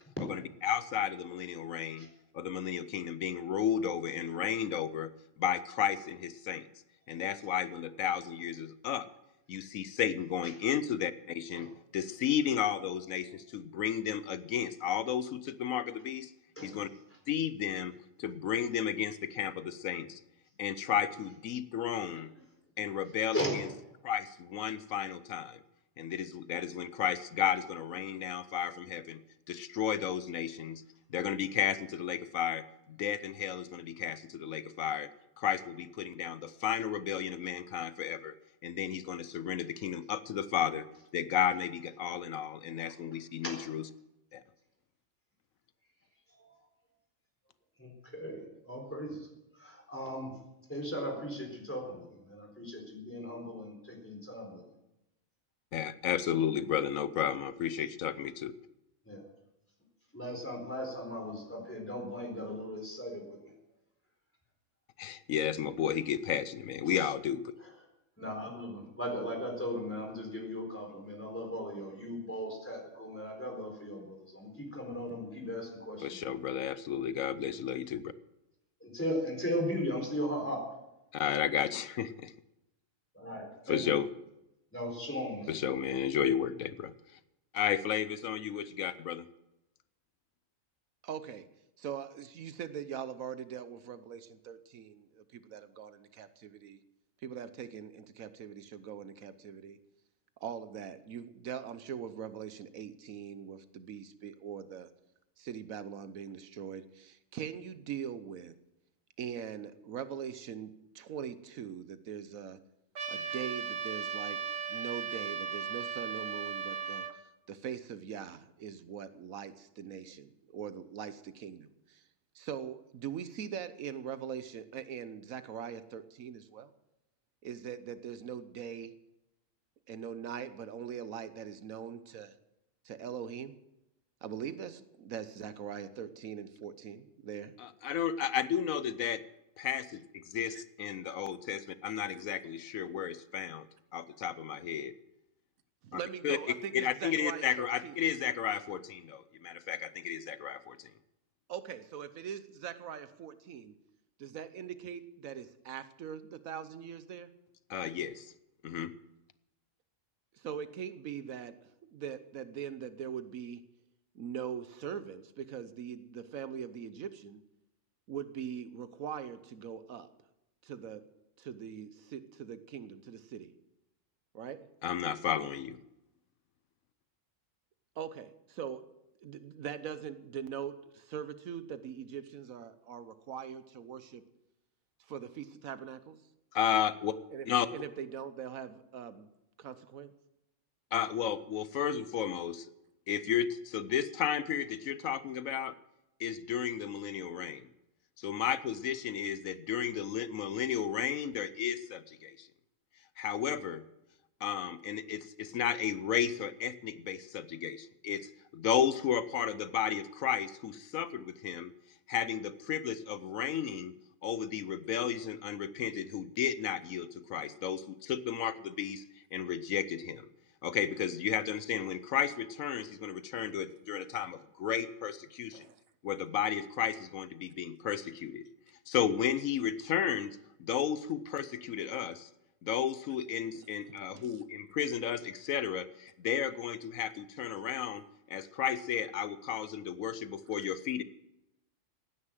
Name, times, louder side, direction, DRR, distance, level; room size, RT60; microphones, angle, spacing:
voice 1, 0.3-2.1 2.3-5.1 5.4-6.7 7.1-9.1 9.5-16.3 16.6-16.9 17.3-17.9 18.2-20.2 20.6-22.3 22.8-23.6 24.0-25.6 26.0-29.2 29.5-30.8 31.1-35.1 35.4-38.3 38.6-40.9 41.1-43.8 44.3-44.4 55.7-58.5 65.0-67.4 76.0-78.1 81.1-82.3 83.7-84.1 85.5-86.9 87.5-89.3 137.6-139.2 139.6-143.7 143.9-144.9 145.9-146.4 146.7-150.9 157.7-158.3 158.6-158.9 174.8-175.8 186.5-187.1 187.5-187.7 190.9-192.7 193.1-195.7 196.2-197.7 198.2-202.5 203.2-203.8 204.4-211.7 212.1-213.9 214.2-219.0 219.3-220.3 220.6-225.6 226.0-228.5 228.9-230.3 230.6-232.3 232.6-238.0 238.3-241.0, left 9 dB, 85° left, 15 dB, 1.1 m, -33 dB
voice 2, 23.3-23.7 42.8-43.6 46.3-46.6 47.8-49.3 49.5-50.3 50.7-54.6 59.1-59.2 60.1-63.5 67.6-67.7 68.2-76.4 78.8-80.6 83.1-83.9 84.7-85.5, equal, 10° left, 1 dB, 4.1 m, -38 dB
voice 3, 91.0-91.5 91.8-96.8 97.2-99.8 100.4-104.9 105.4-108.5 109.2-112.6 113.1-114.4 114.7-117.1 117.5-122.0 122.3-126.7 127.4-128.9 129.9-132.3 132.8-133.5 134.2-137.5 140.5-140.6 142.1-142.2 145.8-148.0 151.5-153.7 154.2-157.3 160.3-161.5 161.8-163.6 164.1-167.4 168.1-170.1 170.6-171.0 171.4-173.5 174.3-174.7 178.0-178.8 179.2-184.2 185.1-186.2 187.3-189.3 189.6-190.1 225.5-225.8 233.5-234.3, right 8 dB, 85° right, 13 dB, 1.3 m, -42 dB
Trumpet, 112.9-117.1, right 6 dB, 70° right, 1.8 m, -37 dB
16.5 x 9.8 x 7.5 m, 0.89 s
omnidirectional pair, 1.4 m